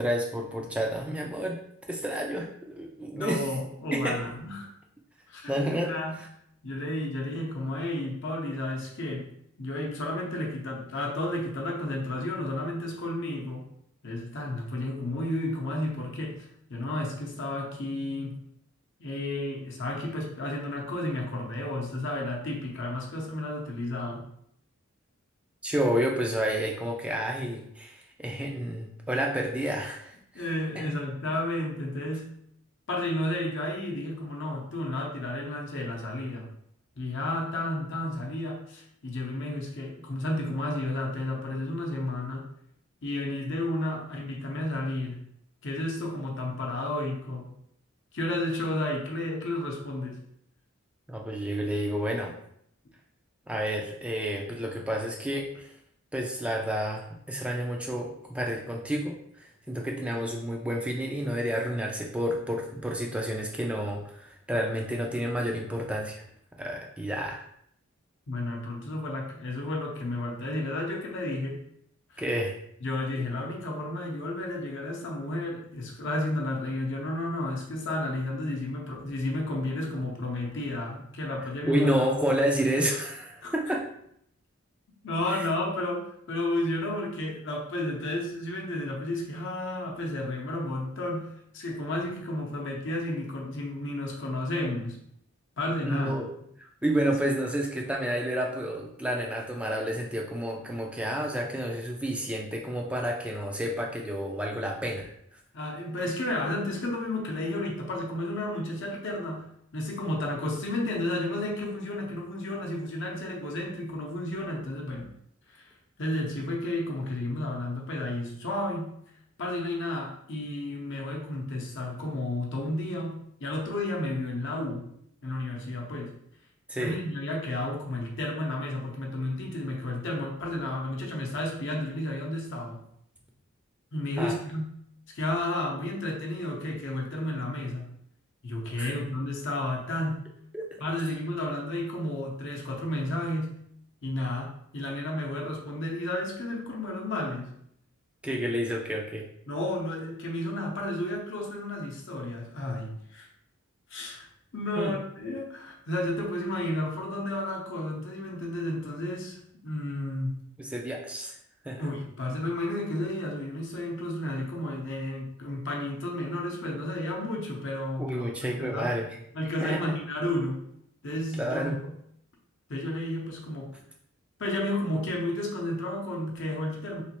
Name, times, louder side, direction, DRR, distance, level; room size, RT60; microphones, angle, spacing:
voice 1, 0.0-1.6 1.9-3.4 3.9-4.2 5.5-5.9 25.6-30.1 51.1-52.3 53.5-55.7 56.1-66.2 66.6-67.4 72.2-72.5 81.6-83.8 85.3-85.5 95.8-96.3 96.8-105.1 126.7-127.0 134.2-134.3 138.8-138.9 140.5-140.6 148.2-149.3 154.8-154.9 160.6-161.3 161.6-161.8 168.0-169.1 169.6-169.9 171.3-171.8, equal, 5° right, 0 dB, 0.4 m, -30 dB
voice 2, 3.1-4.7 5.3-5.6 5.8-6.2 6.6-9.3 9.6-13.7 14.0-18.4 19.0-24.3 30.3-32.3 32.9-36.5 37.0-42.5 43.0-45.2 45.6-47.5 48.1-50.2 68.3-71.6 72.1-72.2 72.8-82.1 83.4-83.5 85.0-95.0 95.6-96.1 105.5-115.1 115.5-115.6 116.0-118.9 119.4-124.9 125.2-126.1 126.8-132.8 133.9-134.7 135.1-137.9 138.4-140.2 140.8-143.6 144.0-147.5 149.5-153.3 153.9-154.3 154.5-160.3 161.8-168.9 169.3-170.6 171.0-171.8 172.7-173.7 174.4-177.0, left 1 dB, 60° left, 0 dB, 0.7 m, -32 dB
3.2 x 2.9 x 2.9 m, 0.70 s
head